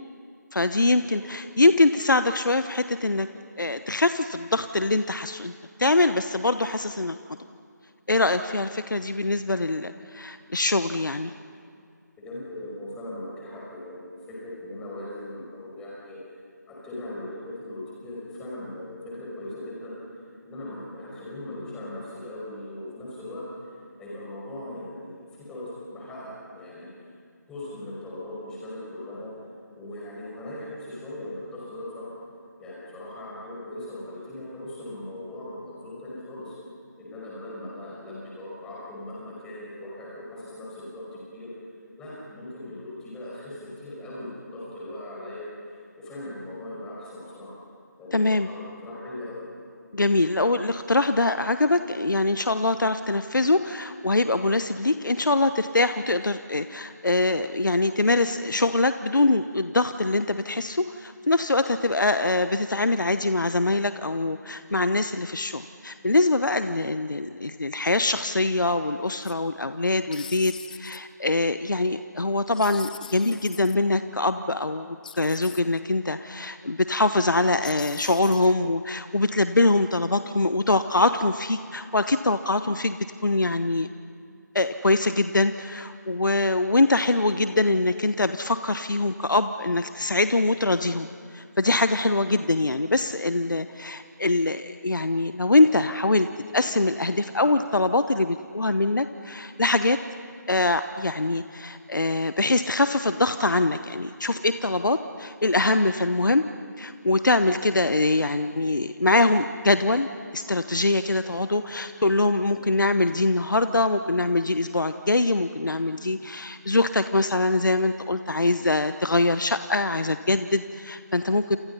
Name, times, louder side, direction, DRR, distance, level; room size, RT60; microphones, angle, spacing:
voice 1, 0.5-3.3 3.6-5.5 5.8-7.4 8.1-11.3 48.1-48.5 49.9-83.9 84.5-91.1 91.3-100.0 100.5-106.5 106.8-110.1 110.3-121.6, left 2 dB, 80° left, 11 dB, 1.0 m, -23 dB
voice 2, 12.2-16.4 16.7-27.1 27.5-29.3 29.8-32.1 32.6-36.5 37.0-41.5 42.0-47.5 48.0-49.4 111.2-111.3 112.5-112.7, left 1 dB, 5° left, -6 dB, 5.3 m, -39 dB
sound 1, 69.1-69.3 70.1-71.0 72.5-73.8 75.0-75.8 77.6-78.7, left 6 dB, 25° left, 0.6 m, -42 dB
28.5 x 28.5 x 5.6 m, 2.3 s
figure-of-eight pair, 160°, 10 cm